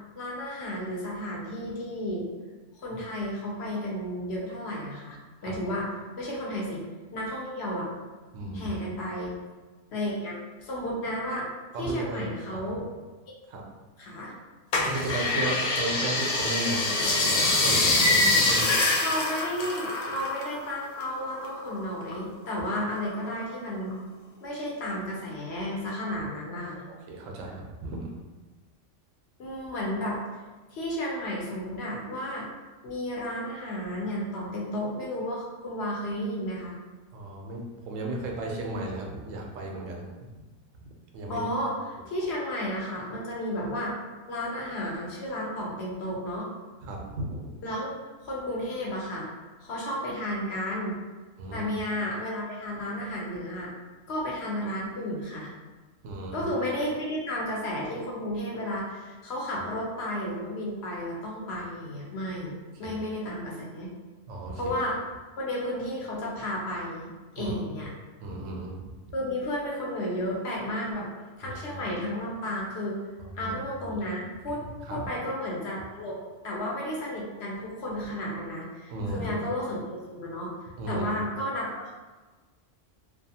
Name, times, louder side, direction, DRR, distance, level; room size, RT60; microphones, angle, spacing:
voice 1, 0.1-2.3 2.8-5.2 5.4-5.9 6.2-6.8 7.1-7.9 8.5-9.3 9.9-10.3 10.6-11.5 11.8-12.9 14.0-14.3 19.0-24.0 24.4-26.8 29.4-30.2 30.7-32.5 32.8-36.8 41.3-43.9 44.3-46.5 47.6-47.9 48.2-49.3 49.6-51.0 51.5-53.7 54.1-55.5 56.3-63.9 64.6-65.0 65.4-67.9 69.1-71.1 71.4-73.0 73.3-74.6 74.9-81.9, left 1 dB, 60° left, -4 dB, 0.9 m, -32 dB
voice 2, 8.3-8.7 11.7-12.7 13.5-13.6 14.8-18.8 25.8-25.9 27.1-28.1 37.1-40.1 41.1-41.4 46.8-47.4 51.4-51.7 56.0-56.5 62.8-63.0 64.3-64.7 67.4-67.5 68.2-68.8 71.4-71.8 73.2-73.5 74.9-75.1 78.9-79.4 80.8-81.1, right 1 dB, 85° right, 0 dB, 1.0 m, -35 dB
Carbonated admit Sodaclub, 14.7-20.6 20.8-22.1 22.6-23.4 23.9-24.0, left 2 dB, 85° left, 0.3 m, -25 dB
2.5 x 2.4 x 2.7 m, 1.3 s
omnidirectional pair, 1.3 m